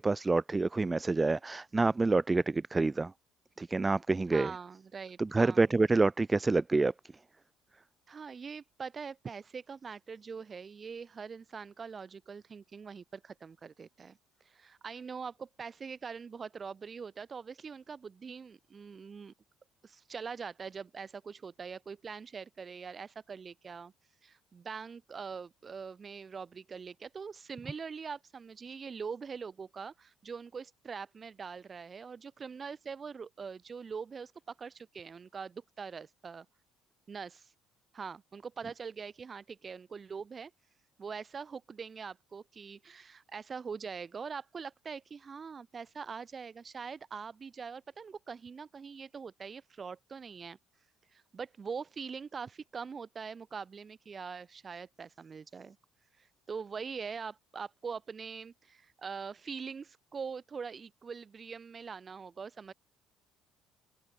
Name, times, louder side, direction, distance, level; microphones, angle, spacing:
voice 1, 0.0-3.1 3.6-4.6 5.2-6.9, right 3 dB, 20° right, 1.2 m, -27 dB
voice 2, 4.3-5.7 8.1-14.2 14.4-19.3 19.8-23.9 24.2-36.5 37.1-37.5 37.9-40.5 41.0-50.6 51.1-55.8 56.2-62.7, right 5 dB, 35° right, 4.4 m, -43 dB
hypercardioid pair, 55°, 0 cm